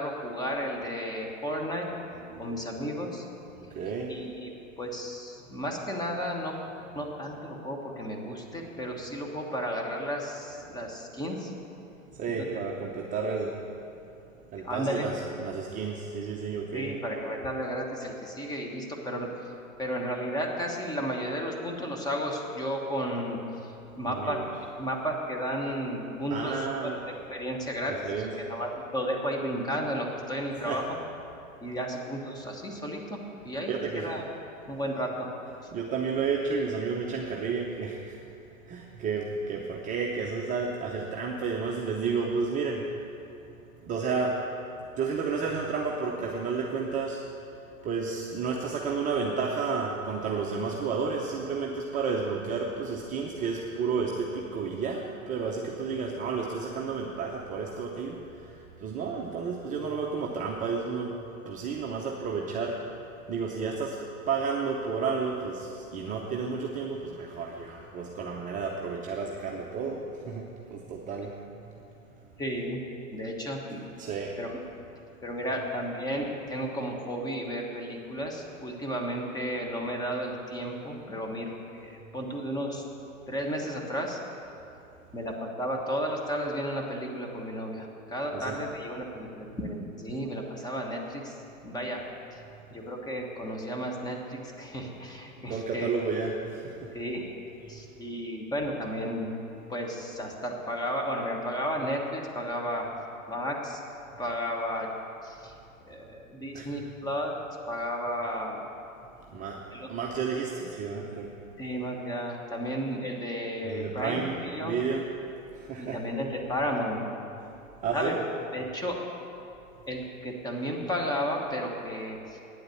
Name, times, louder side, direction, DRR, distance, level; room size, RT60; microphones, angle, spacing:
voice 1, 0.0-1.9 2.4-3.2 4.1-6.5 6.9-11.5 12.4-12.6 14.6-15.5 16.7-19.3 19.8-23.4 24.0-30.8 31.6-33.2 33.4-34.3 34.7-35.3 72.4-72.8 73.1-73.8 74.4-74.6 75.2-82.8 83.3-84.2 85.1-91.3 91.6-92.0 92.7-96.0 96.9-97.3 97.7-99.4 99.7-102.9 103.3-103.8 104.2-104.9 105.2-105.5 105.8-107.3 107.7-108.6 109.7-109.9 111.6-114.7 115.8-117.0 117.9-118.2 118.5-119.0 119.9-122.4, equal, 10° left, 0 dB, 1.4 m, -33 dB
voice 2, 2.3-2.6 3.6-4.2 12.1-13.6 14.5-17.0 24.0-24.4 26.3-27.0 27.9-28.3 30.6-30.8 33.7-34.1 35.7-38.2 38.7-42.9 43.8-44.5 45.0-47.2 47.8-61.2 61.4-62.9 63.3-64.0 64.3-71.3 74.0-74.4 88.3-88.6 95.5-96.9 106.5-106.7 109.3-109.6 109.9-111.3 113.6-115.1 115.5-116.0 117.8-118.2, right 5 dB, 20° right, -1 dB, 0.7 m, -31 dB
9.4 x 7.9 x 8.4 m, 2.8 s
hypercardioid pair, 115°, 41 cm